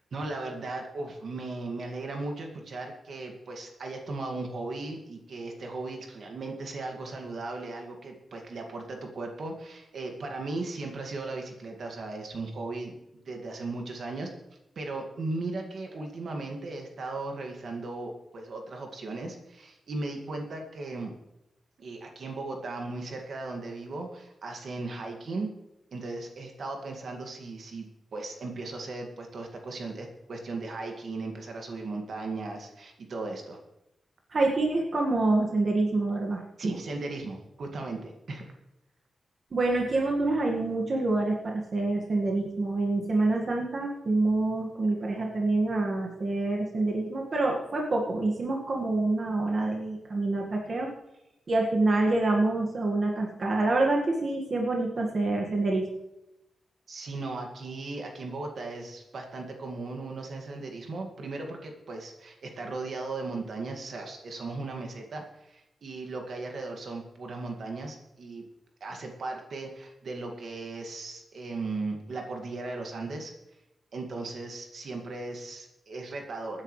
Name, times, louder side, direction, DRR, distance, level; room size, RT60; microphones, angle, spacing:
voice 1, 0.1-12.9 13.3-14.3 14.8-21.1 21.8-25.5 25.9-27.9 28.1-33.6 36.6-38.4 56.9-68.4 68.8-73.3 73.9-76.6, right 3 dB, 60° right, 2 dB, 2.0 m, -37 dB
voice 2, 34.3-36.7 39.5-50.9 51.5-55.9, right 2 dB, 45° right, -1 dB, 1.8 m, -26 dB
24.5 x 9.8 x 3.3 m, 0.89 s
wide cardioid pair, 150°, 0 cm